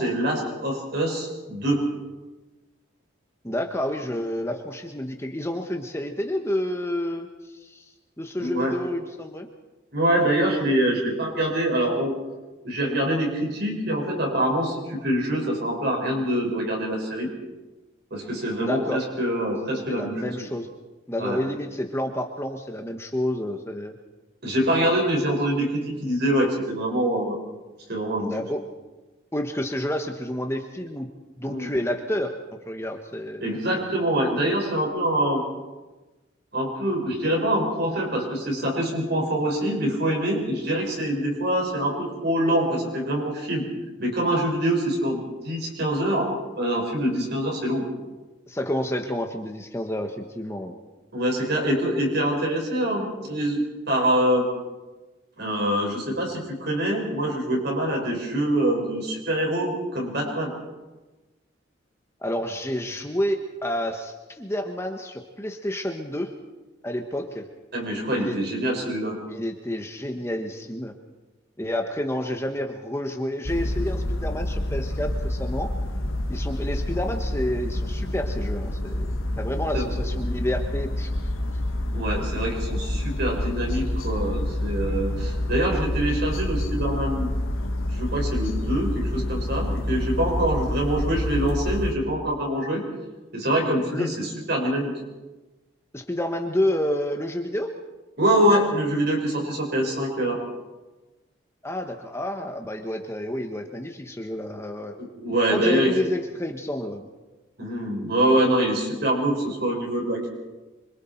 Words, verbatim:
c'est Last of Us deux. D'accord, oui, je... la franchise me dit quelque... Ils en ont fait une série télé de, de ce jeu Ouais. vidéo, il me semble. Ouais, d'ailleurs, je l'ai, je l'ai pas regardé. Alors, j'ai regardé des critiques et en fait, apparemment, si tu fais le jeu, ça sert un peu à rien de, de regarder la série. Parce que c'est vraiment D'accord, presque, euh, presque c'est la la même même chose. chose. D'accord, oui, Ouais. limite, c'est plan par plan, c'est la même chose. c'est- J'ai pas regardé, mais j'ai entendu des critiques qui disaient ouais, que c'était vraiment, euh, c'était vraiment la même chose. D'accord. Oui, parce que ces jeux-là, c'est plus ou moins des films où- dont tu es l'acteur quand tu regardes. C'est... Exactement, ouais. D'ailleurs, c'est un peu un, un peu, je dirais pas un point faible parce que c'est, ça fait son point fort aussi, mais faut aimer. Et je dirais que c'est, des fois, c'est un peu trop lent, parce que ça fait vraiment film. Mais comme un jeu vidéo, c'est sur dix quinze heures, euh, un film de dix quinze heures, c'est long. Ça commence à être long, un film de dix quinze heures, effectivement. Ouais, c'est clair. Et toi- et t'es intéressé, hein, par, euh, euh, je sais pas si tu connais, moi je jouais pas mal à des jeux euh, de super-héros comme Batman. Alors, j'ai joué à Spider-Man sur PlayStation deux à l'époque. Eh, mais je crois qu'il Il était est- génial celui-là. Il était génialissime. Et après, non, j'ai jamais rejoué. J'ai essayé un Spider-Man sur P S quatre récemment. Ils sont, les Spider-Man, c'est, ils sont super ces jeux. Hein. C'est- T'as vraiment la sensation de liberté. Ouais, c'est vrai qu'ils sont super dynamiques, quoi. C'est, euh, D'ailleurs, j'ai téléchargé le Spider-Man, je crois que c'est le deux, quelque chose comme ça, et que j'ai pas encore vraiment joué, je l'ai lancé, mais j'ai pas encore vraiment joué. Et c'est vrai, comme tu dis, c'est super dynamique. Spider-Man deux, euh, le jeu vidéo? Ouais, ouais, ouais, le jeu vidéo qui est sorti sur P S cinq, euh, là. Ah, d'accord. Ah, bah il doit être, euh, oui, il doit être magnifique ce jeu-là. Ouais. Je Ouais, crois que j'avais d'ailleurs, vu il... des extraits, il me semble. Mhm. Ouais, ouais, non, il est super beau, que ce soit au niveau de la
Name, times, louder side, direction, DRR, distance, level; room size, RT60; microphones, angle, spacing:
voice 1, 0.0-1.9 8.4-8.7 9.9-12.1 12.6-17.3 18.1-20.3 21.2-21.4 24.4-27.4 27.9-28.4 31.4-31.7 33.4-35.4 36.5-43.7 44.0-47.8 51.1-54.5 55.4-60.5 67.7-69.2 79.7-79.8 81.9-87.4 87.9-92.8 93.3-94.9 98.2-100.4 105.0-105.9 107.6-110.3, right 1 dB, 55° right, 0 dB, 5.7 m, -25 dB
voice 2, 3.4-7.9 8.2-9.5 18.6-19.0 19.9-20.7 21.1-23.9 28.2-28.6 29.3-31.1 31.4-32.3 32.7-33.4 48.5-50.8 62.2-66.3 66.8-67.4 68.1-68.4 69.3-70.9 71.6-75.7 76.3-81.1 93.9-94.1 95.9-97.7 101.6-104.9 105.5-107.1, left 1 dB, 15° left, 4 dB, 1.1 m, -29 dB
sound 1, 73.4-91.9, left 1 dB, 80° left, 1.7 m, -28 dB
26.0 x 24.0 x 4.5 m, 1.1 s
head